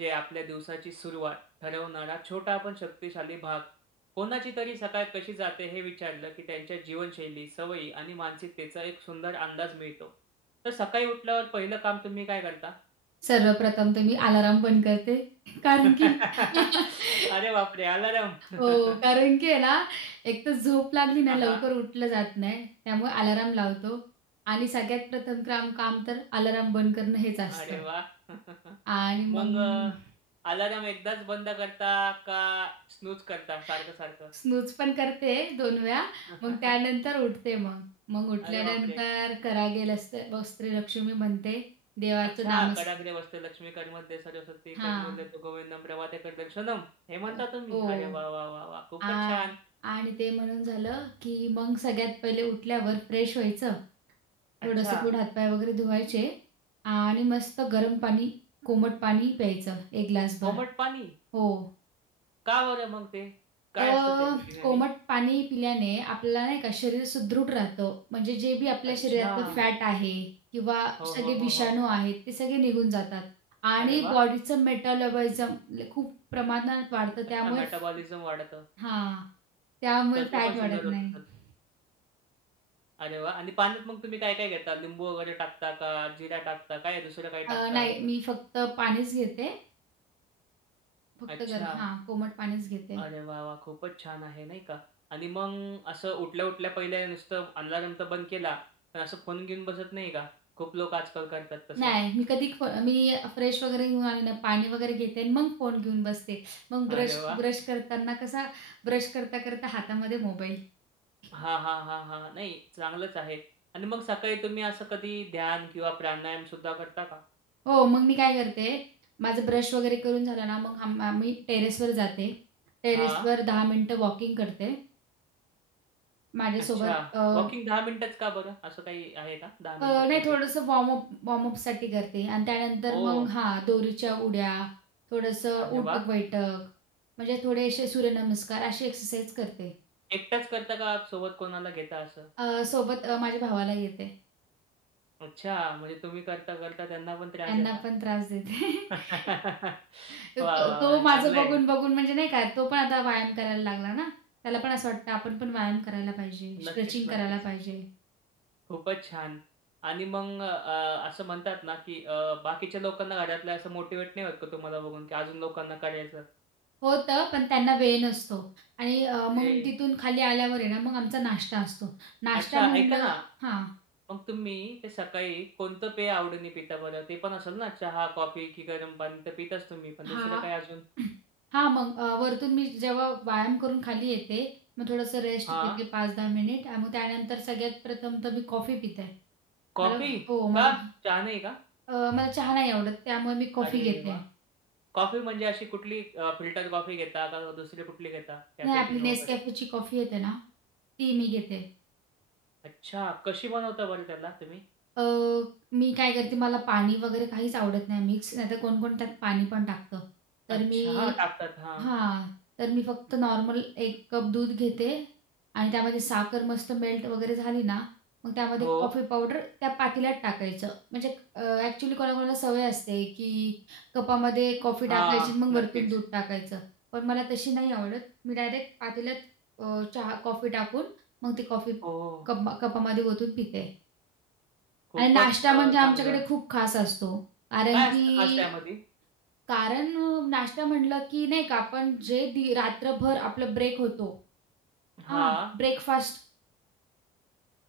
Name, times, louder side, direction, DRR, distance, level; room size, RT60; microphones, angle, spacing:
voice 1, 0.0-1.4 1.6-3.6 4.2-10.1 10.6-12.7 15.8-19.0 21.3-21.6 27.5-28.8 29.3-30.0 30.4-32.7 33.0-34.3 36.3-36.7 38.4-39.0 42.4-49.5 54.8-55.1 60.4-61.1 62.5-63.3 63.7-64.8 69.2-69.6 71.0-71.7 73.8-74.2 77.4-78.6 80.2-81.2 83.0-87.5 87.7-87.9 91.3-91.9 93.0-94.8 95.1-98.6 98.9-100.3 100.6-101.9 106.9-107.4 111.3-113.4 113.7-117.2 122.9-123.3 126.8-129.9 130.2-130.3 132.9-133.3 135.6-136.0 140.1-142.3 145.2-147.7 148.9-151.6 156.6-156.7 157.1-157.2 158.7-159.4 159.8-166.2 169.3-169.7 172.3-173.2 174.1-180.8 185.5-185.8 189.8-190.2 190.5-190.8 191.0-191.6 193.6-194.2 194.9-199.4 202.8-204.6 210.5-211.9 218.6-218.9 224.9-225.8 231.8-232.3 234.9-236.2 237.7-238.8 245.0-245.5, right 5 dB, 35° right, 5 dB, 0.5 m, -33 dB
voice 2, 13.2-17.3 18.6-24.0 24.5-27.8 28.9-29.9 33.6-33.8 34.4-41.6 42.0-42.8 44.7-45.2 47.3-47.4 47.7-48.2 49.0-49.5 49.8-53.8 54.6-56.3 56.8-58.3 58.6-60.6 61.3-61.7 63.8-73.2 73.6-77.6 78.8-79.2 79.8-81.1 87.5-89.5 91.4-93.0 101.8-110.6 117.7-118.8 119.2-122.3 122.8-124.8 126.3-127.5 129.8-134.7 135.1-136.6 137.2-139.7 142.4-144.1 147.5-149.2 150.1-154.1 154.4-157.9 166.8-168.4 168.8-173.1 173.4-173.7 180.0-180.5 181.0-181.1 181.5-184.5 184.8-189.1 189.8-190.0 190.3-190.7 191.9-194.2 198.6-200.4 201.0-201.7 205.0-205.5 205.7-210.0 210.5-211.1 211.8-212.3 212.6-215.1 215.5-217.9 218.2-221.1 221.3-226.6 226.9-229.2 229.6-230.9 231.2-231.8 232.3-233.7 235.0-237.2 237.5-238.5 239.5-244.1 245.1-246.2, right 6 dB, 90° right, 4 dB, 0.6 m, -28 dB
3.1 x 2.3 x 2.5 m, 0.34 s
cardioid pair, 110°, 17 cm